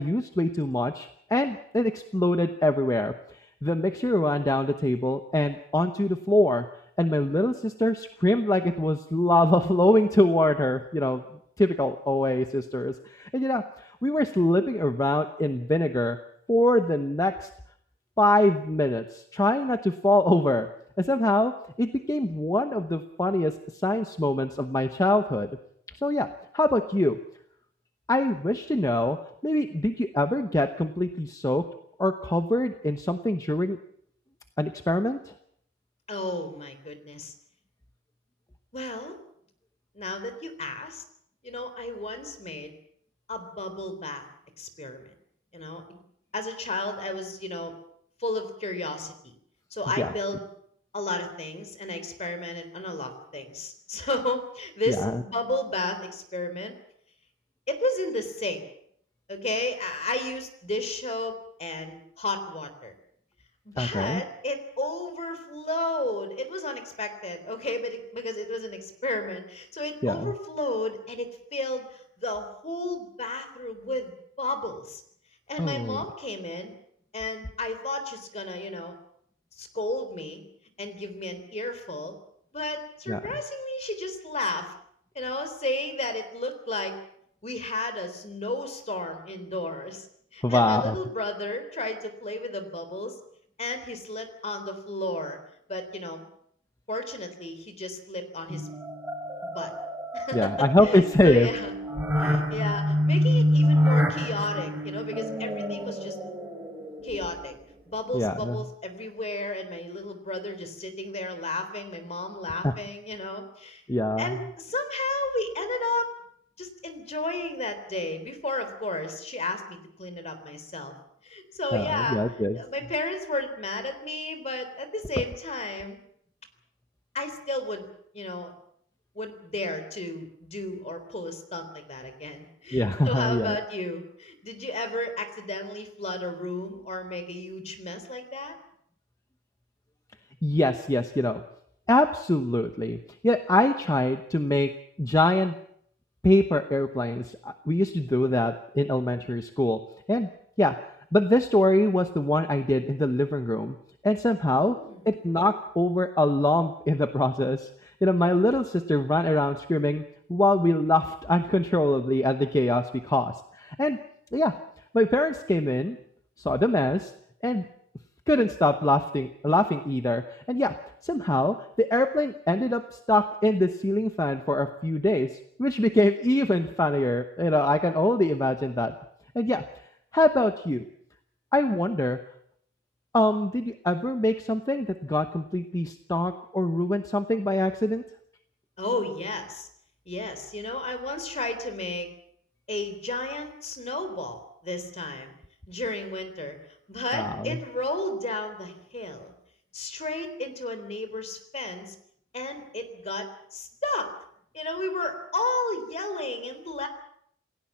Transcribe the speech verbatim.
used way too much, and it exploded everywhere. The mixture ran down the table and onto the floor, and my little sister screamed like it was lava flowing toward her. You know, typical O A sisters. And you know, we were slipping around in vinegar for the next five minutes, trying not to fall over. And somehow, it became one of the funniest science moments of my childhood. So yeah, how about you? I wish to know, maybe did you ever get completely soaked or covered in something during an experiment? Oh my goodness. Well, now that you asked, you know, I once made a bubble bath experiment. You know, as a child, I was, you know, full of curiosity. So I Yeah, built a lot of things and I experimented on a lot of things. So this yeah, bubble bath experiment, it was in the sink. Okay, I I used dish soap and hot water, okay. but it overflowed. It was unexpected, okay, but it, because it was an experiment, so it Yeah. overflowed and it filled the whole bathroom with bubbles. And my Oh, mom came in, and I thought she's gonna, you know, scold me and give me an earful, but yeah. surprisingly, she just laughed, you know, saying that it looked like we had a snowstorm indoors. And my little Wow. brother tried to play with the bubbles and he slipped on the floor. But, you know, fortunately, he just slipped on his butt. Yeah, I hope they So, say it. yeah, yeah, making it even more chaotic, you know, because everything was just chaotic. Bubbles, Yeah. bubbles everywhere, and my little brother just sitting there laughing, my mom laughing, you know. And Yeah. somehow we ended up just enjoying that day. Before, of course, she asked me to clean it up myself. So, Uh, yeah, yes, yes. my parents weren't mad at me, but at the same time, I still would, you know, wouldn't dare to do or pull a stunt like that again. So, Yeah, how yeah. about you? Did you ever accidentally flood a room or make a huge mess like that? Yes, yes, you know, absolutely. Yeah, I tried to make giant paper airplanes. Uh, We used to do that in elementary school. And yeah, but this story was the one I did in the living room. And somehow Mm. it knocked over a lump in the process. You know, my little sister ran around screaming while we laughed uncontrollably at the chaos we caused. And yeah, my parents came in, saw the mess, and couldn't stop laughing laughing either. And yeah, somehow the airplane ended up stuck in the ceiling fan for a few days, which became even funnier. You know, I can only imagine that. And yeah, how about you? I wonder, um, did you ever make something that got completely stuck or ruined something by accident? Oh, yes. Yes. You know, I once tried to make a giant snowball this time during winter, but Wow. it rolled down the hill straight into a neighbor's fence and it got stuck. You know, we were all yelling and laughing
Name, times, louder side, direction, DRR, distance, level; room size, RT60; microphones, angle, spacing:
voice 1, 0.0-6.7 7.0-11.2 11.6-16.2 16.5-17.5 18.2-20.7 21.0-21.5 21.8-23.5 23.8-25.5 26.0-26.3 26.5-27.2 28.1-29.2 29.4-31.6 32.0-33.8 34.6-35.2 50.0-50.1 54.9-55.2 63.8-64.2 70.0-70.3 75.6-76.0 83.1-83.2 90.4-91.0 100.3-101.5 108.1-108.6 112.6-112.7 113.9-114.3 121.7-122.6 132.7-133.6 140.4-141.4 141.9-143.0 143.2-144.7 145.0-145.6 146.2-149.8 150.1-150.3 150.6-150.7 151.1-153.8 154.0-154.8 155.1-160.0 160.3-164.0 164.3-164.5 164.9-166.0 166.4-167.1 167.4-167.7 168.3-170.7 171.0-172.8 173.1-178.9 179.3-179.6 180.1-180.8 181.5-182.2 183.1-188.0 197.1-197.5, left 1 dB, 20° left, 7 dB, 0.9 m, -24 dB
voice 2, 36.1-37.3 38.7-39.2 39.9-41.0 41.4-42.7 43.3-44.3 44.6-45.1 45.5-46.0 46.3-47.7 48.2-49.3 49.7-50.4 50.9-56.7 57.7-58.6 59.3-62.9 63.7-75.0 75.5-76.7 77.1-79.0 79.6-80.4 80.8-82.2 82.5-84.7 85.2-87.0 87.4-90.1 90.3-93.2 93.6-95.4 95.7-96.2 96.9-98.7 99.4-99.7 100.1-101.7 102.2-106.2 107.0-107.6 107.9-113.8 114.2-116.1 116.6-121.0 121.2-126.0 127.1-127.9 128.1-128.5 129.2-138.6 154.5-155.0 188.8-189.7 190.1-192.1 192.7-195.3 195.7-196.6 196.9-199.3 199.7-202.0 202.3-204.1 204.5-206.9, left 2 dB, 35° left, 10 dB, 3.6 m, -33 dB
cd load minisamp, 98.5-107.6, equal, 10° right, 4.2 m, -27 dB
28.5 x 16.5 x 7.3 m, 0.68 s
head